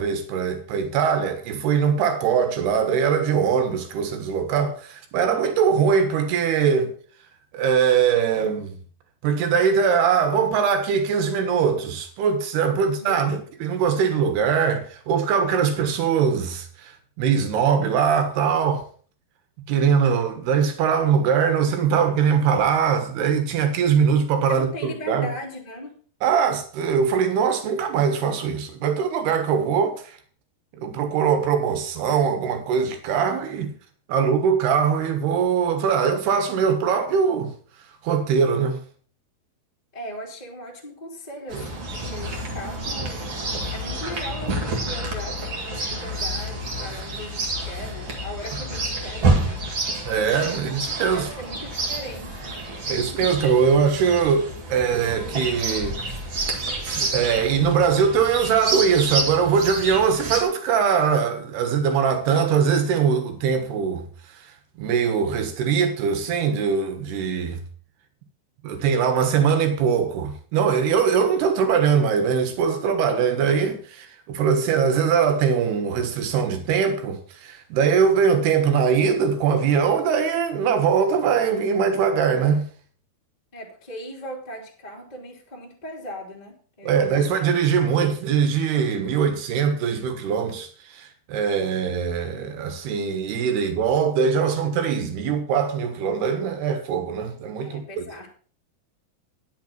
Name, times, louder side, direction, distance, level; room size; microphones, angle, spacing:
voice 1, 0.0-6.9 7.5-8.8 9.2-16.9 17.2-18.8 19.7-25.3 26.2-30.2 30.7-33.7 34.1-37.5 38.0-38.8 41.5-41.6 50.0-51.3 52.9-56.0 56.5-56.6 56.9-64.0 64.8-67.6 68.6-82.7 86.8-98.0, right 6 dB, 80° right, 3.5 m, -22 dB
voice 2, 12.8-13.3 24.5-26.0 39.9-43.2 43.7-49.8 50.5-50.8 51.1-52.6 83.5-87.5 97.6-98.3, equal, 10° left, 2.1 m, -38 dB
Chirp tweet, 41.5-60.4, right 2 dB, 45° right, 1.7 m, -29 dB
11.0 x 6.7 x 5.8 m
omnidirectional pair, 4.6 m